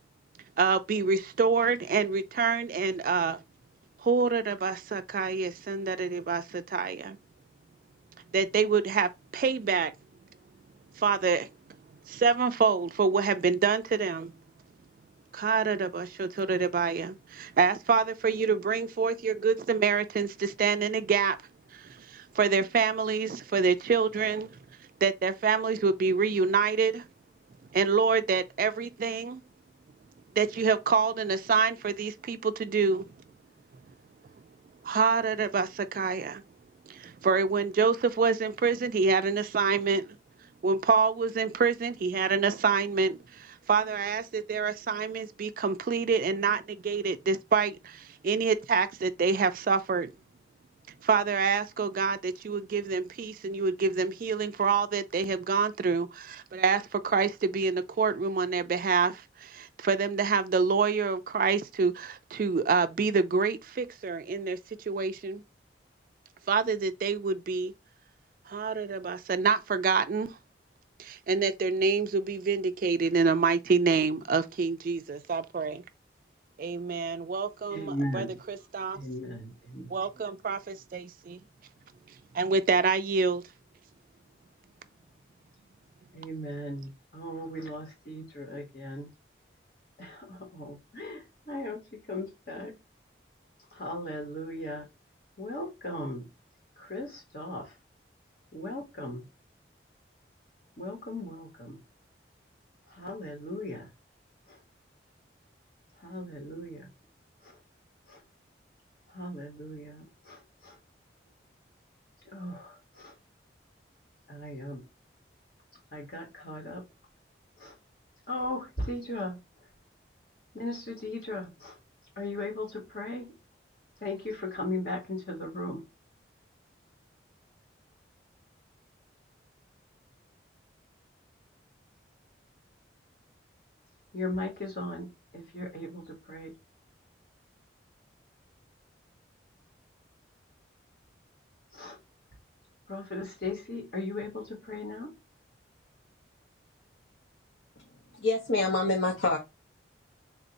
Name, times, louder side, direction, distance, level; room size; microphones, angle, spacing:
voice 1, 0.6-3.4 4.0-7.2 8.3-9.9 11.0-11.5 12.1-14.3 15.3-21.4 21.7-24.5 25.0-27.0 27.7-29.4 30.4-33.1 34.8-36.4 36.9-40.2 40.6-50.1 51.0-64.6 64.9-65.4 66.5-67.7 68.5-70.4 71.0-75.8 76.6-79.0 79.9-81.4 82.3-83.4, right 5 dB, 45° right, 0.3 m, -27 dB
voice 2, 77.7-78.4 78.9-80.0 86.1-89.1 90.0-92.8 93.7-94.9 95.4-96.3 96.8-97.7 98.5-99.3 100.8-101.8 102.9-103.9 104.5-104.6 106.0-106.9 107.4-107.6 108.1-108.2 109.1-110.8 112.2-113.1 114.3-114.9 115.9-116.8 117.6-117.7 118.3-119.4 120.5-121.8 122.2-123.3 124.0-125.8 134.1-136.5 141.7-142.0 142.9-145.1, left 1 dB, 55° left, 1.5 m, -37 dB
voice 3, 148.2-149.4, left 2 dB, 90° left, 0.9 m, -26 dB
3.6 x 2.6 x 4.0 m
head